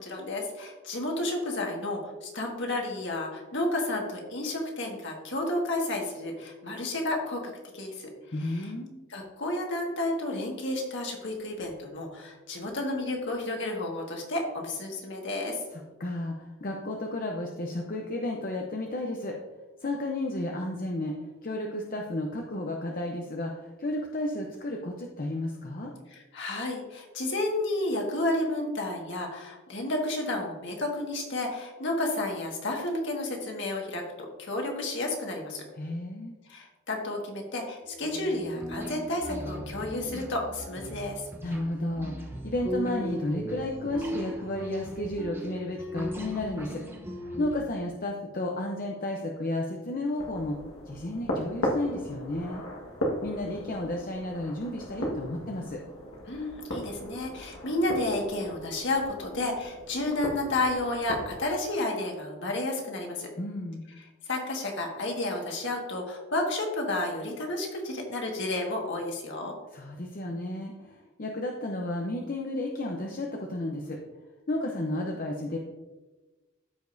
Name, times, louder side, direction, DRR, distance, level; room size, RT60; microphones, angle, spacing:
voice 1, 0.0-7.4 7.7-8.1 8.4-8.7 9.1-15.6 26.1-34.0 34.4-35.6 36.5-41.2 56.3-63.3 64.3-69.5, left 2 dB, 60° left, 0 dB, 1.7 m, -31 dB
voice 2, 8.3-8.9 15.7-19.4 19.8-25.9 35.7-36.3 41.4-46.8 47.4-50.6 50.9-52.6 53.2-55.8 63.4-63.9 69.7-74.0 74.5-75.6, left 1 dB, 40° left, 1 dB, 0.7 m, -33 dB
Ambient Cave, 37.9-47.6, equal, 10° right, 0.8 m, -37 dB
sound 1, 50.2-61.4, equal, 80° left, 1.6 m, -36 dB
13.5 x 5.2 x 2.6 m, 1.2 s
head